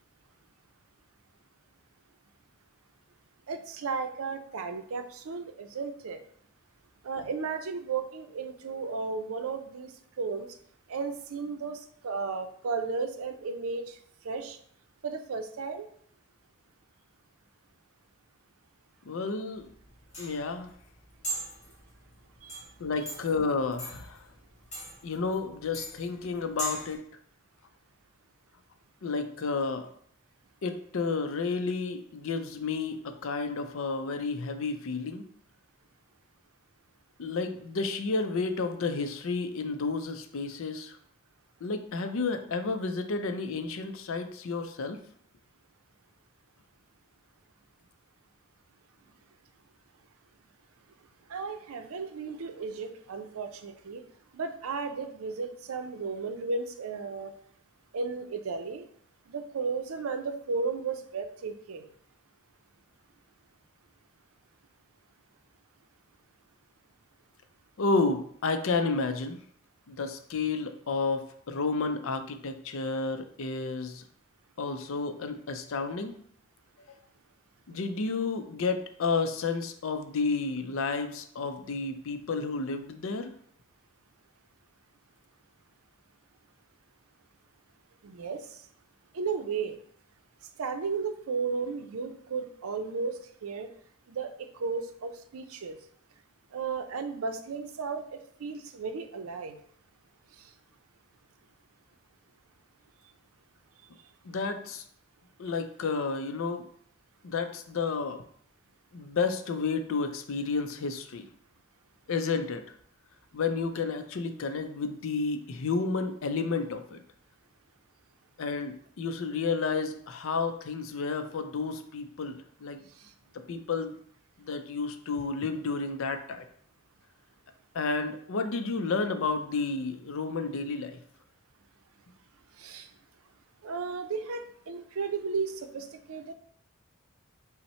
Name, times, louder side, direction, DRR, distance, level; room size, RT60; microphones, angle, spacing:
voice 1, 3.5-6.2 7.0-10.5 10.9-14.0 14.2-14.6 15.0-15.9 22.4-22.6 51.3-54.0 54.3-57.3 57.9-58.8 59.3-61.9 88.0-88.6 89.1-89.8 90.6-93.7 94.1-95.8 96.5-99.6 100.4-100.5 123.0-123.1 132.6-132.9 133.6-136.3, right 4 dB, 85° right, 7 dB, 0.5 m, -34 dB
voice 2, 19.1-19.7 20.2-20.7 22.8-24.3 25.0-27.0 29.0-29.9 30.6-35.2 37.2-41.0 41.6-45.0 67.8-69.4 69.9-74.0 74.6-76.2 77.7-83.3 104.2-104.8 105.4-106.7 107.2-108.2 108.9-111.3 112.1-112.6 113.3-117.0 118.4-122.8 123.5-123.9 124.4-126.4 127.7-131.0, left 4 dB, 70° left, 8 dB, 0.5 m, -31 dB
sound 1, 19.6-27.0, right 1 dB, 35° left, 1.8 m, -40 dB
5.4 x 2.1 x 4.2 m, 0.63 s
head